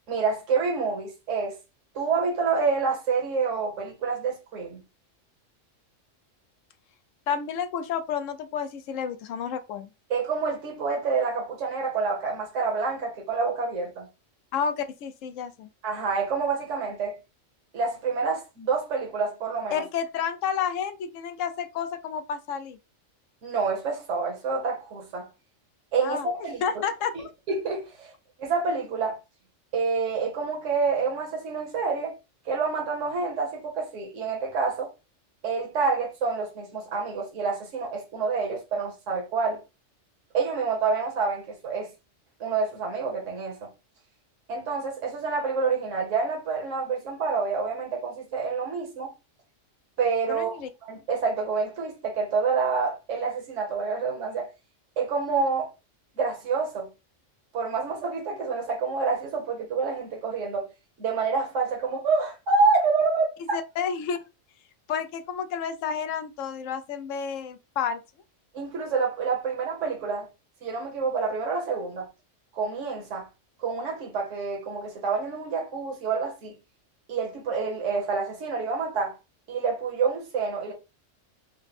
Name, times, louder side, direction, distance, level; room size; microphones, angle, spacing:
voice 1, 0.1-1.6 1.9-4.8 10.1-14.1 15.8-17.2 17.7-19.8 23.4-25.3 25.9-26.6 27.1-28.1 28.4-29.2 29.7-32.1 32.5-34.9 35.4-39.6 40.3-41.9 42.4-43.7 44.5-49.1 50.0-54.5 55.0-55.7 56.2-56.9 57.5-60.7 61.0-63.6 68.5-70.3 70.6-72.1 72.5-73.3 73.6-76.6 77.1-79.1 79.5-80.7, right 4 dB, 70° right, 1.4 m, -27 dB
voice 2, 7.3-9.9 14.5-15.7 19.7-22.8 26.0-27.3 50.3-50.7 63.5-64.2 64.9-68.0, left 7 dB, 85° left, 1.0 m, -30 dB
4.4 x 2.1 x 4.1 m
omnidirectional pair, 1.3 m